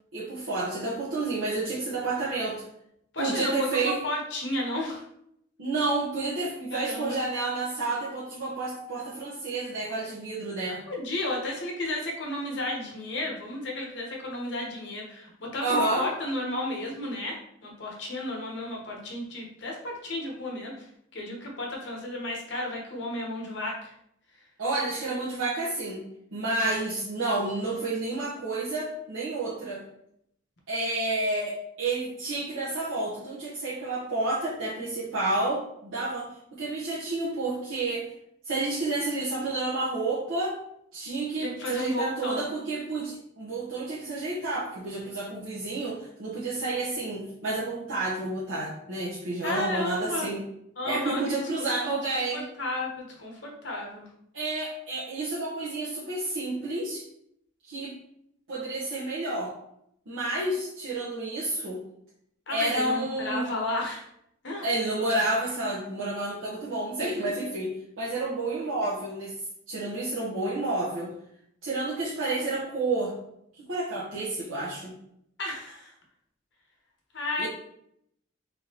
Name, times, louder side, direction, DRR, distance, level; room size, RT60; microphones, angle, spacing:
voice 1, 0.1-2.6 3.2-4.0 5.6-10.8 15.6-16.0 24.6-26.0 26.3-29.8 30.7-38.1 38.4-40.6 40.9-50.4 50.8-52.4 54.3-57.0 57.7-57.9 58.5-59.5 60.1-61.8 62.5-63.5 64.6-69.3 69.7-71.1 71.6-73.1 73.6-74.9 77.4-77.5, right 2 dB, 75° right, -7 dB, 0.9 m, -30 dB
voice 2, 3.1-5.0 6.7-7.2 10.9-20.9 21.1-23.9 26.6-26.8 41.4-42.4 49.4-50.3 50.8-51.2 51.6-51.7 51.9-52.0 52.3-54.0 62.5-64.1 64.4-64.7 65.4-65.5 75.4-75.9 77.1-77.5, left 2 dB, 60° left, -1 dB, 1.0 m, -33 dB
3.9 x 3.6 x 2.9 m, 0.75 s
head